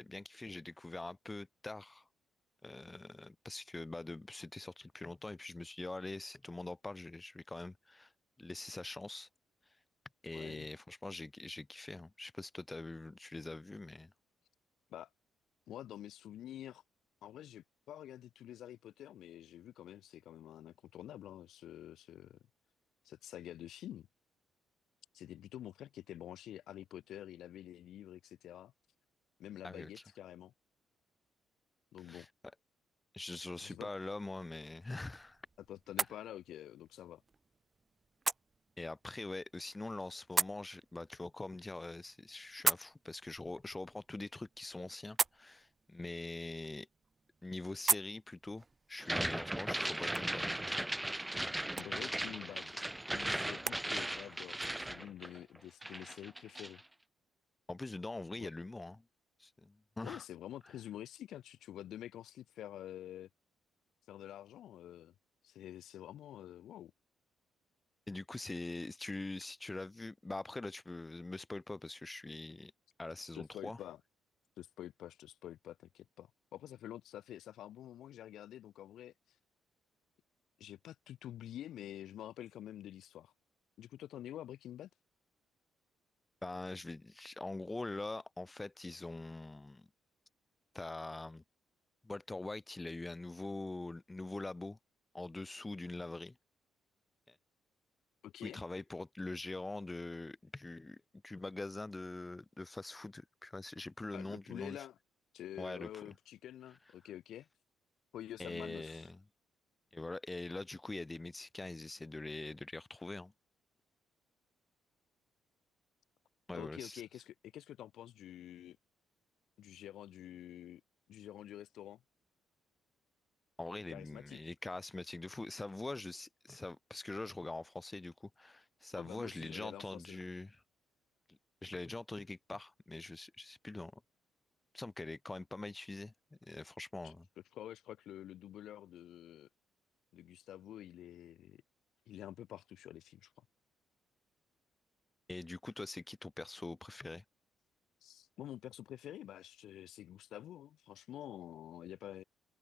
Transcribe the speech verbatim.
bien kiffé. J'ai découvert un peu tard euh, parce que bah, de, c'était sorti depuis longtemps et puis je me suis dit oh, allez, si tout le monde en parle, je, je vais quand même laisser sa chance. Et ouais. franchement, j'ai, j'ai kiffé. Hein. Je sais pas si toi t'as vu, tu les as vus, mais Bah, moi, dans mes souvenirs, en vrai, j'ai pas regardé tous les Harry Potter, mais j'ai vu quand même, c'est quand même un incontournable, hein, ce, ce- cette saga de films. C'était plutôt mon frère qui était branché Harry Potter, il avait les livres, et cetera. Même la ah oui, ok. baguette, carrément. Donc bon, Ouais. Je, je je suis sais pas. pas là moi, mais Attends, t'en es pas là, ok, donc ça va. et après ouais. euh, Sinon là en ce moment, je- bah tu vas encore me dire, euh, c'est- je suis un fou parce que je, re- je reprends tous des trucs qui sont anciens, mais niveau série plutôt, je suis en ce moment, je suis sur Breaking Bad. Breaking Bad, une série que j'adore. C'est l'une de mes, des- de mes séries préférées. En plus dedans, en vrai, il y a Ouais. de l'humour. Hein. C'est- Ouais, c'est vraiment très humoristique, hein. Tu, tu vois deux mecs en slip faire, euh, faire de l'argent. euh, c'est, c'est vraiment. euh, Waouh. Et du coup, c'est si tu, si tu l'as vu, bah après là, tu peux me spoil pas parce que je suis à la Je te saison spoil trois. pas. Je te spoil pas, je te spoil pas, t'inquiète pas. Bon, après, ça fait longtemps, ça fait, ça fait un bon moment que j'ai regardé, donc en vrai, j'ai pas tout oublié, mais je me rappelle quand même de l'histoire. Du coup, toi, t'en es où à Breaking Bad? Ben, je vais, en gros là, en fait, ils ont, t'as Walter White, il a eu un nouveau, nouveau labo en dessous d'une laverie Ok. où il travaille pour le gérant de, du, du magasin de, de fast-food. Purée, c'est- J'ai plus le Ah, nom le du nom poulet, du. là. Tu- Ouais, le Ouais, ouais, poulet. le chicken, là. Ok, ok. Pollos Et, Hermanos. et voilà. Et là, du coup, il y a des Mexicains, ils essaient de les, de les retrouver. Hein. Ouais, Ok, voilà, ok. c'est Et ça. qu'est-ce que, et qu'est-ce que t'en penses du, du gérant du, du gérant du restaurant? En vrai, Il est il est, il est charismatique. charismatique de fou. Sa voix, je sais, ça, parce que là, je regarde en français, du coup. Sa Ouais, bah voix, moi je aussi, l'ai je déjà regarde en français. entendu. Je l'avais déjà entendu quelque part, mais je sais, je sais plus dans. Il me semble qu'elle est quand même pas mal utilisée. Et Je, franchement, euh, je crois, ouais, je crois que le, le doubleur de, de Gustavo, il est, il est un peu partout sur les films, je crois. et du coup, toi, c'est qui ton perso préféré? Moi, mon perso préféré, bah, je- c'est Gustavo, hein. Franchement, il y a pas.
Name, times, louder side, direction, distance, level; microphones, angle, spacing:
voice 1, 0.0-2.0 2.6-8.1 8.4-9.3 10.2-14.1 29.6-30.0 32.0-32.3 33.1-35.4 38.8-46.9 47.4-50.5 57.7-59.0 59.4-60.2 68.1-72.7 73.0-73.8 86.4-89.9 90.7-91.4 92.0-94.8 95.1-96.4 97.3-97.4 98.4-104.9 105.6-106.1 108.4-109.2 109.9-113.3 116.5-117.0 123.6-130.6 131.3-134.0 134.7-136.1 136.4-137.3 145.3-147.2, left 2 dB, 15° left, 3.3 m, -44 dB
voice 2, 10.3-10.7 14.9-15.1 15.7-16.8 17.2-22.4 23.0-24.1 25.1-28.7 29.4-30.5 31.9-32.3 33.6-33.9 35.7-37.2 51.8-52.8 53.1-56.8 58.4-58.5 60.0-63.3 64.1-65.1 65.4-66.9 73.3-74.0 74.6-79.1 80.6-83.3 83.8-84.9 98.2-98.6 104.1-104.9 105.3-107.5 108.1-109.0 116.5-118.8 119.6-120.8 121.1-122.0 123.9-124.4 128.9-130.2 137.0-137.1 137.5-139.5 140.1-141.6 142.1-143.4 148.0-152.2, left 12 dB, 75° left, 4.6 m, -48 dB
sound 1, 34.3-53.8, right 4 dB, 30° right, 1.5 m, -42 dB
sound 2, 49.0-55.6 55.8-56.8, right 1 dB, 10° right, 0.8 m, -37 dB
cardioid pair, 90°, 0 cm